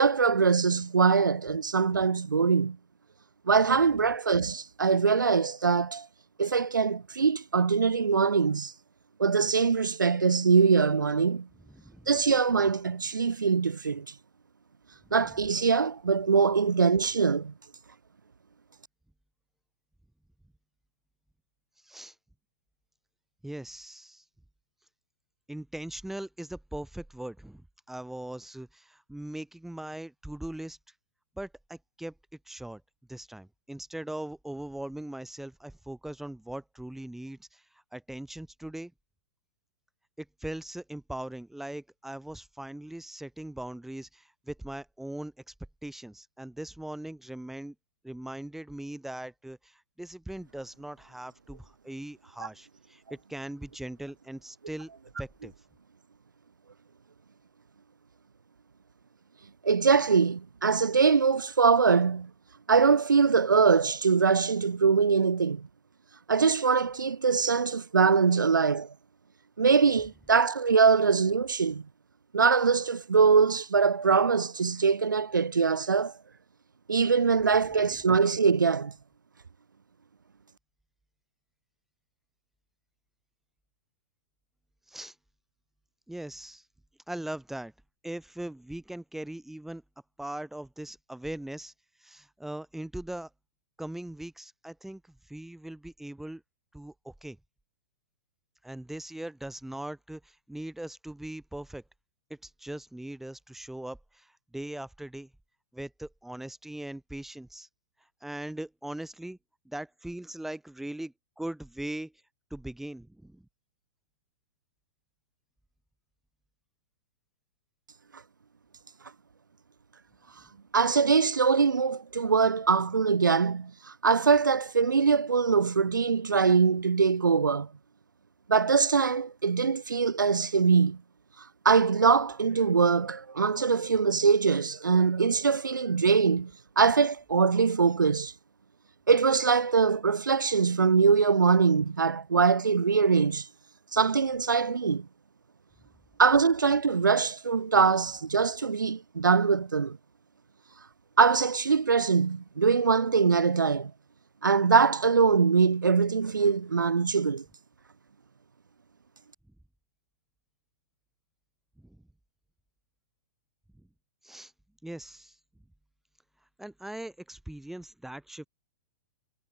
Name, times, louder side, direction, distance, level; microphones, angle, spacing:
voice 1, 0.0-2.8 3.5-6.1 6.4-8.7 9.2-11.5 12.1-14.1 15.1-17.5 52.4-52.5 59.6-62.3 62.7-65.7 66.3-68.9 69.6-71.8 72.3-76.1 76.9-78.9 118.1-118.2 120.7-127.7 128.5-131.0 131.6-136.5 136.8-138.3 139.1-143.5 143.9-145.1 146.2-150.0 151.2-153.9 154.4-157.4, right 5 dB, 70° right, 3.1 m, -23 dB
voice 2, 11.7-12.1 15.1-15.3 21.8-22.1 23.4-24.2 25.5-30.8 31.4-32.1 32.5-32.8 33.1-38.9 40.2-45.5 45.8-47.7 48.0-54.9 55.2-55.5 84.9-85.1 86.1-86.6 87.1-87.7 88.0-89.8 90.2-91.7 92.0-93.3 93.8-96.4 96.7-97.4 98.6-101.8 102.3-105.3 105.7-107.7 108.2-109.4 109.6-112.1 112.5-113.5 161.8-162.0 164.2-164.5 164.8-165.4 166.6-168.5, right 1 dB, ahead, 7.6 m, -40 dB
figure-of-eight pair, 110°, 11 cm